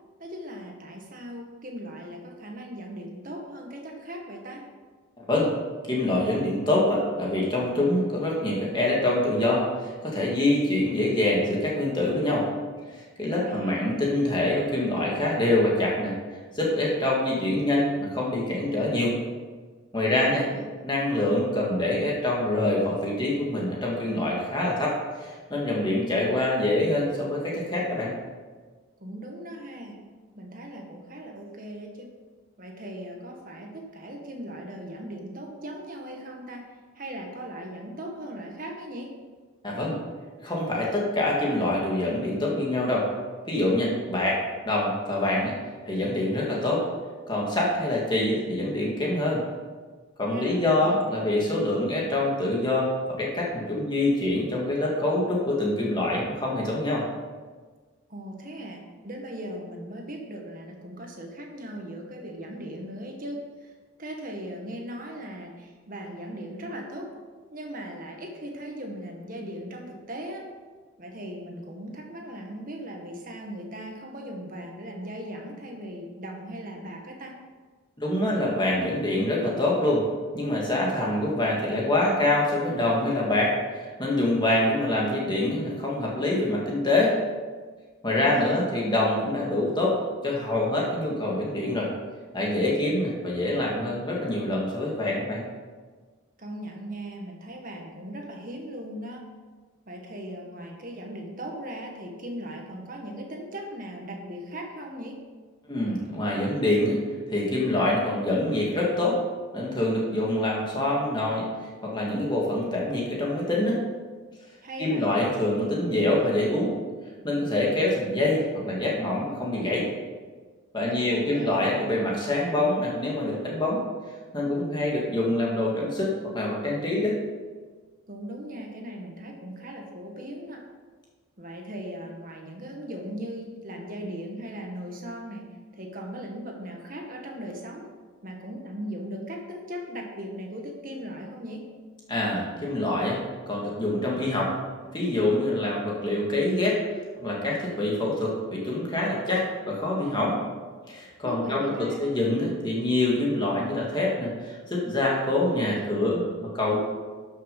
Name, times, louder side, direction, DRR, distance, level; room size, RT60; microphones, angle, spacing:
voice 1, 0.2-4.6 13.3-13.8 20.0-20.7 29.0-30.0 30.3-32.1 32.6-39.1 50.2-50.9 58.1-63.7 64.0-67.1 67.5-70.5 71.0-77.4 88.1-88.6 96.4-99.2 99.8-105.2 114.6-115.1 120.8-121.6 128.1-130.6 131.4-135.4 135.7-137.9 138.2-141.6 151.2-152.0, equal, 40° right, 1 dB, 1.7 m, -38 dB
voice 2, 5.2-5.5 5.9-12.5 12.9-19.2 19.9-20.5 20.8-28.1 39.6-40.0 40.4-43.1 43.5-44.4 44.7-45.6 45.8-46.9 47.3-49.4 50.2-52.9 53.2-57.1 78.0-80.0 80.3-87.2 88.0-90.0 90.2-91.9 92.3-95.4 105.7-107.0 107.3-109.2 109.5-111.5 111.8-113.8 114.8-116.7 117.2-119.9 120.7-123.8 124.3-127.2 142.1-143.2 143.5-144.5 144.9-146.8 147.2-150.4 150.9-156.8, left 1 dB, 20° left, -3 dB, 2.0 m, -25 dB
12.0 x 6.5 x 5.4 m, 1.4 s
head